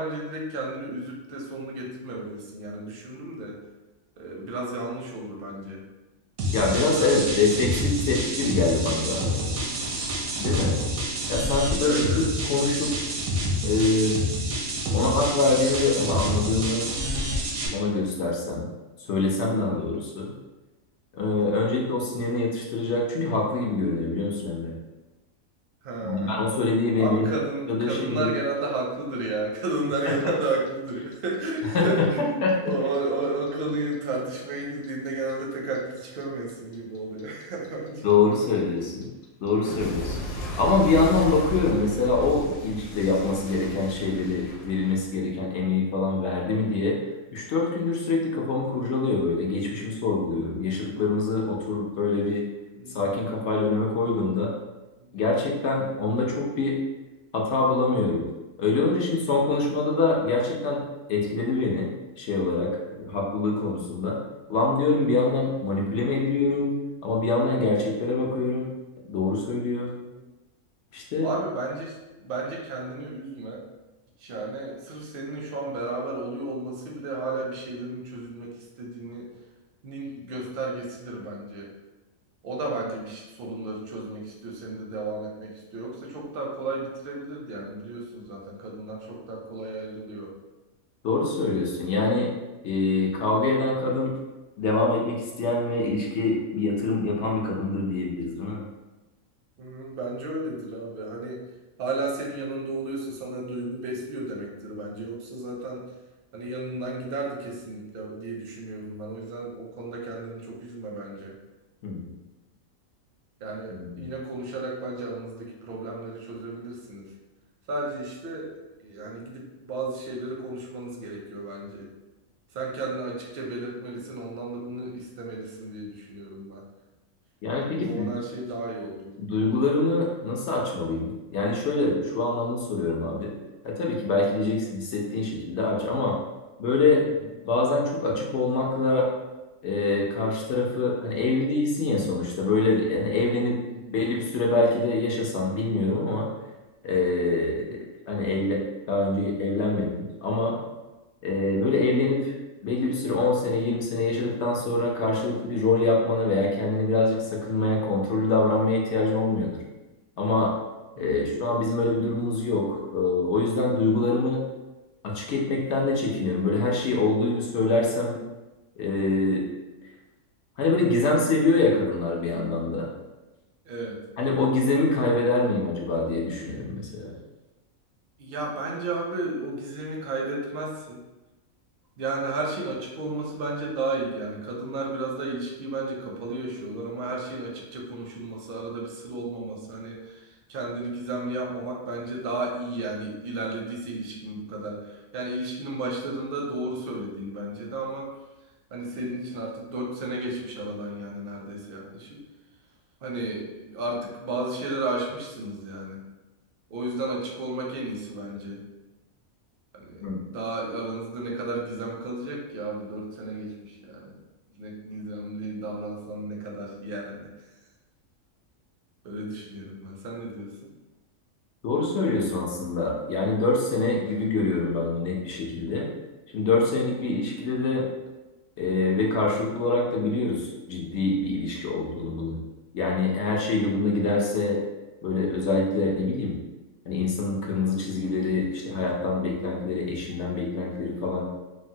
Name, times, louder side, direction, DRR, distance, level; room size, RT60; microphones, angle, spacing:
voice 1, 0.0-3.6 4.2-5.8 7.0-7.6 9.6-10.0 11.8-12.3 19.6-19.9 21.3-21.7 25.8-26.4 27.0-38.0 40.2-40.5 49.7-50.0 52.7-53.1 55.0-55.1 70.0-70.2 71.2-73.6 74.2-79.3 79.8-81.7 82.4-90.3 99.6-101.4 101.8-105.8 106.3-111.4 113.4-117.1 117.7-118.5 118.8-121.9 122.5-126.6 127.7-129.4 137.1-137.3 143.7-144.0 147.6-147.8 151.9-152.2 161.0-161.3 173.6-174.0 178.2-181.0 182.0-198.1 198.7-202.2 203.0-206.0 206.7-208.6 209.7-214.2 214.5-217.5 219.0-220.7 227.0-227.2 233.6-233.9, right 2 dB, 60° right, -1 dB, 0.6 m, -33 dB
sound 1, 6.4-17.7, equal, 85° right, 1.0 m, -28 dB
voice 2, 6.5-9.3 10.4-10.7 11.3-12.9 13.6-14.2 14.9-16.9 17.7-18.7 19.1-20.3 21.1-24.8 26.0-27.3 27.7-28.3 30.2-30.3 31.7-32.1 32.4-32.6 38.0-39.1 39.4-40.2 40.6-47.0 47.3-52.4 52.9-54.5 55.1-56.8 57.3-58.2 58.6-60.8 61.1-61.9 62.2-64.2 64.5-66.7 67.0-68.7 69.1-69.9 70.9-71.3 91.0-92.3 92.6-94.2 94.6-98.6 111.8-112.1 113.7-114.1 127.4-128.2 129.2-133.3 133.6-136.2 136.6-137.0 137.4-139.1 139.6-143.6 143.9-146.3 146.8-147.6 148.1-150.6 151.2-152.3 152.6-159.6 160.2-160.5 161.0-164.4 165.0-168.2 168.8-169.4 170.6-172.9 174.2-177.1 210.0-210.2 221.6-225.9 226.3-227.9 228.6-232.4 232.7-234.6 235.0-236.3 236.9-241.3, left 3 dB, 65° left, -1 dB, 0.7 m, -25 dB
Clock, 30.0-33.0 33.2-36.2 36.5-45.3, equal, 85° left, 1.0 m, -36 dB
3.2 x 2.1 x 2.7 m, 1.1 s
omnidirectional pair, 1.4 m